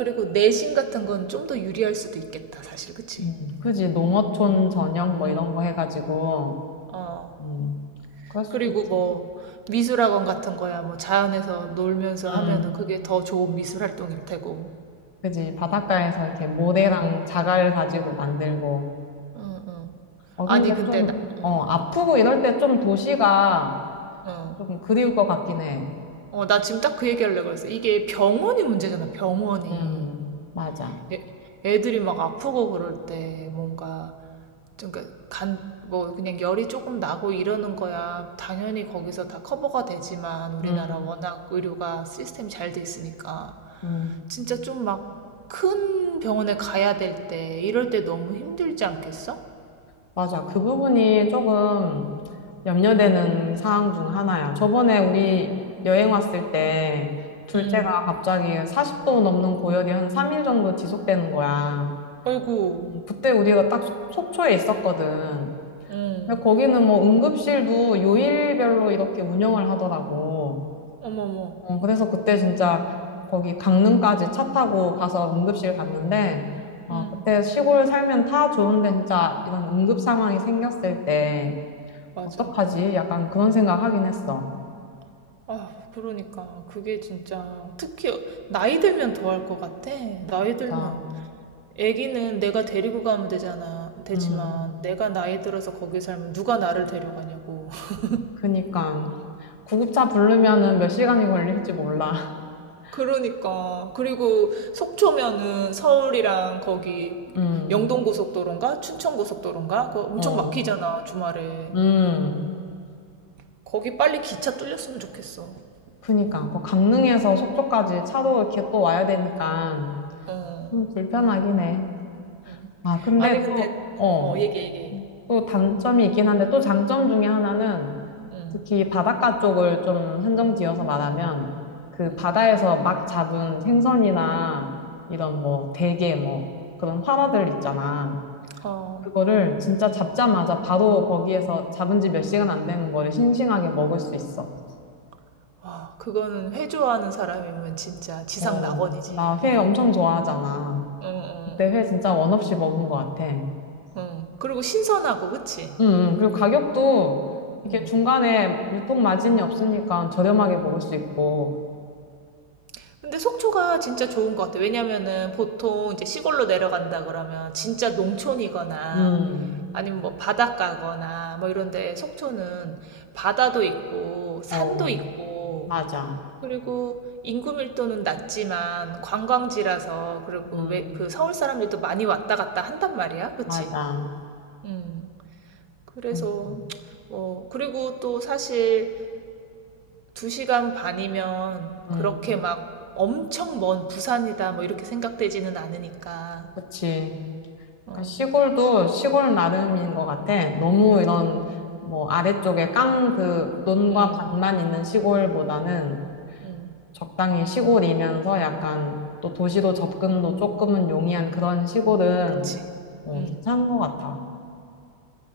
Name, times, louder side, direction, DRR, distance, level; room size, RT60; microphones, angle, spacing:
voice 1, 0.0-3.3 5.2-5.6 6.9-7.3 8.2-14.7 16.8-17.0 19.3-20.0 20.5-21.5 24.2-24.6 26.3-30.1 30.8-31.2 31.6-34.1 34.8-45.0 45.5-49.4 57.5-58.0 62.2-62.9 65.9-66.4 71.0-71.6 76.9-77.2 82.2-82.5 82.8-82.9 85.5-91.1 91.8-98.3 102.9-107.4 107.7-111.8 113.7-115.6 120.3-120.8 122.5-122.7 123.2-123.7 124.0-125.0 128.3-128.6 132.0-132.3 138.6-139.1 145.6-149.5 151.0-151.6 153.9-155.8 157.6-157.9 162.7-169.2 169.7-175.7 176.4-177.0 177.2-183.7 184.6-185.1 186.0-186.6 187.1-188.9 190.2-192.6 193.0-196.5 197.9-198.2 203.9-204.3 206.4-206.8 212.5-212.6 213.1-213.5, right 7 dB, 50° right, 10 dB, 1.2 m, -26 dB
voice 2, 3.2-6.6 7.4-7.8 8.3-8.7 12.3-12.6 15.2-18.9 20.4-21.1 21.4-23.8 24.6-25.9 29.7-30.2 30.5-31.0 40.6-41.1 43.8-44.2 50.2-52.1 52.6-55.5 55.8-57.1 57.5-61.9 62.9-65.6 66.3-70.6 71.6-72.8 73.3-76.5 76.9-81.5 82.4-84.5 90.7-91.0 94.1-94.6 98.4-99.1 99.7-102.3 102.8-103.0 107.3-107.8 110.2-110.5 111.7-112.4 116.0-120.0 120.7-121.9 122.8-123.6 124.0-124.3 124.9-128.0 128.7-131.5 132.0-134.7 135.1-136.5 136.8-138.2 139.1-144.5 148.4-150.9 151.6-153.5 155.8-157.2 157.7-161.6 168.9-169.5 174.5-175.0 175.7-176.2 180.5-180.9 183.5-184.1 186.1-186.6 191.9-192.2 196.7-197.1 197.9-201.4 201.8-206.0 207.0-212.5 213.0-214.2, left 4 dB, 25° left, 7 dB, 0.8 m, -22 dB
25.0 x 14.0 x 7.7 m, 2.5 s
omnidirectional pair, 2.3 m